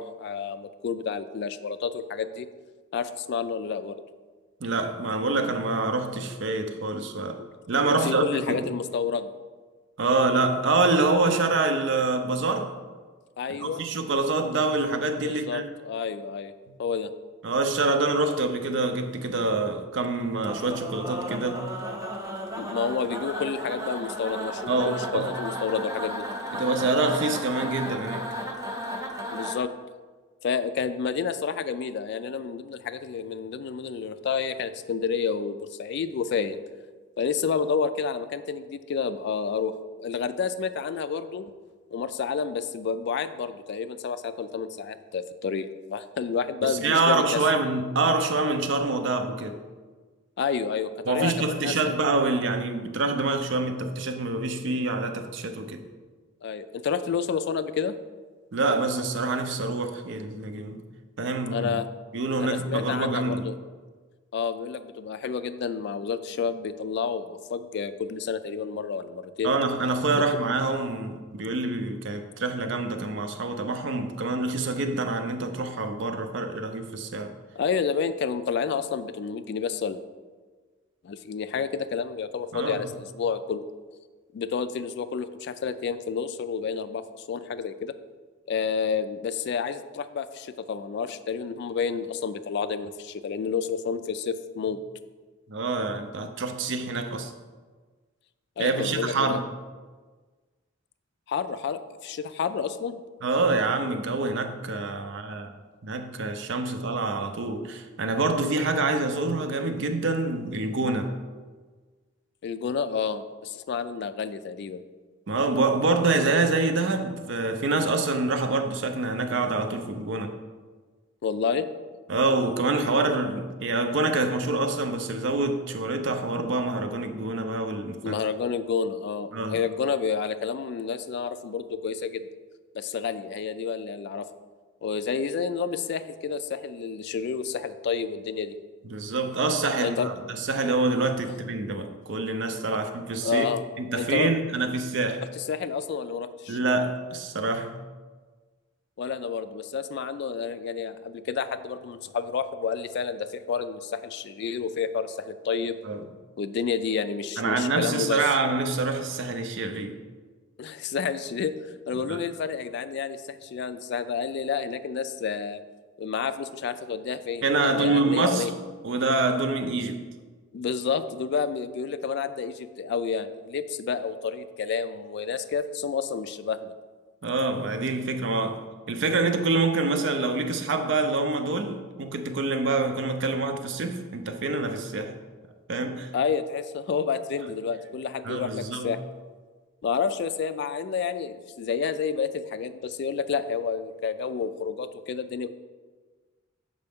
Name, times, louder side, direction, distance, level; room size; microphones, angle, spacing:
voice 1, 0.0-2.5 2.9-4.0 7.4-7.5 8.0-9.3 13.4-13.8 15.2-16.5 16.8-17.1 22.6-26.3 29.3-29.7 30.4-36.6 37.2-39.7 40.0-41.5 41.9-47.4 50.4-51.9 56.4-58.0 61.5-61.9 62.4-63.6 64.3-69.5 70.1-70.2 77.6-80.0 81.0-83.7 84.3-87.9 88.5-94.8 98.6-99.4 101.3-103.0 112.4-114.8 121.2-121.7 128.0-132.3 132.7-134.3 134.8-138.5 139.8-140.1 143.2-143.6 143.9-144.3 145.4-146.6 149.0-155.8 156.4-158.2 160.6-161.5 161.9-165.6 166.0-168.5 170.5-176.7 186.1-189.0 189.8-195.5, left 6 dB, 55° left, 0.3 m, -29 dB
voice 2, 4.6-7.4 7.7-8.6 10.0-12.7 13.6-15.6 17.4-21.7 24.7-25.3 26.5-28.3 46.6-49.6 51.1-55.8 58.5-60.8 61.2-61.7 62.1-63.5 69.4-77.3 82.5-82.9 95.5-97.3 98.6-99.4 103.2-105.5 105.8-111.1 115.3-120.3 122.1-128.2 129.3-129.6 138.9-143.5 143.8-145.2 146.5-147.8 155.9-156.0 157.4-160.0 162.1-162.2 167.4-168.5 168.8-170.1 177.2-185.2 185.7-186.1 188.2-188.9, right 3 dB, 60° right, 0.5 m, -26 dB
sound 1, 20.4-29.6, equal, 15° right, 0.6 m, -34 dB
6.6 x 5.1 x 3.5 m
head